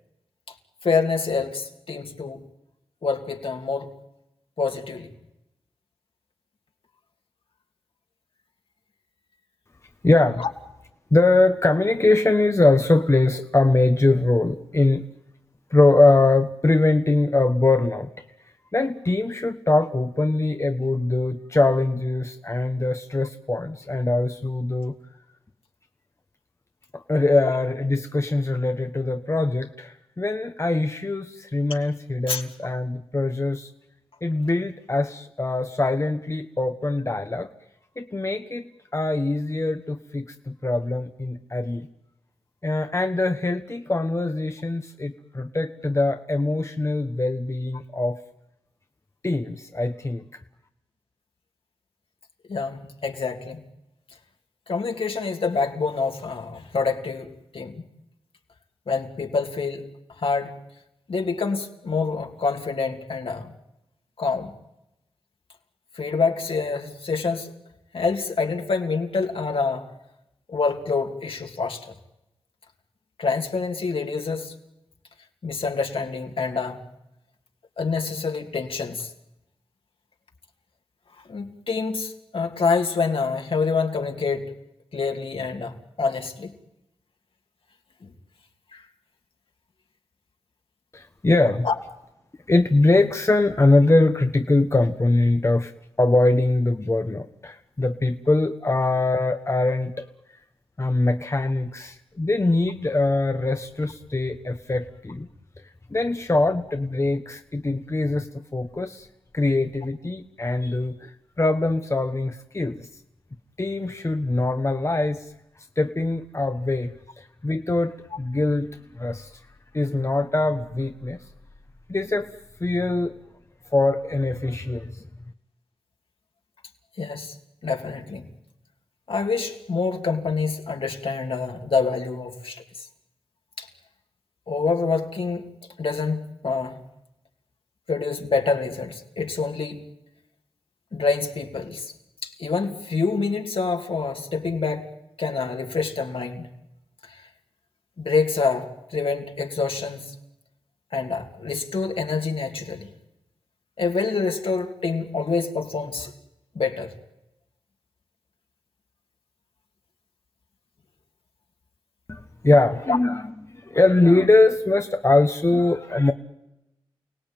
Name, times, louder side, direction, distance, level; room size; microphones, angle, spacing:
voice 1, 0.8-2.4 3.0-3.9 4.6-5.1 10.4-10.5 32.3-32.4 52.5-53.6 54.7-57.8 58.9-59.9 60.2-60.6 61.1-63.5 64.2-64.5 66.0-67.5 67.9-69.9 70.5-71.9 73.2-74.5 75.4-76.8 77.8-79.1 81.3-84.5 84.9-86.5 88.7-88.8 91.6-91.7 127.0-127.3 127.6-128.3 129.1-132.9 133.6-133.7 134.5-135.5 135.8-136.9 137.9-139.8 140.9-141.9 142.2-144.8 145.2-146.5 147.0-147.3 148.0-150.1 150.9-152.9 153.8-156.1 156.5-156.9 162.9-163.0, left 4 dB, 65° left, 3.0 m, -26 dB
voice 2, 10.0-10.4 11.1-15.0 15.7-18.1 18.7-25.0 26.9-33.7 34.2-37.5 38.0-38.6 38.9-41.8 42.6-48.2 49.2-50.2 90.9-91.7 92.5-95.7 96.0-100.1 100.8-105.3 105.9-109.1 109.3-111.1 111.4-112.9 113.6-115.2 115.8-116.9 117.4-118.7 119.0-119.3 119.7-121.2 121.9-122.3 122.6-123.1 123.7-125.0 162.1-163.2 163.5-166.1, left 2 dB, 30° left, 1.3 m, -22 dB
29.5 x 18.0 x 9.2 m
cardioid pair, 45°, 10 cm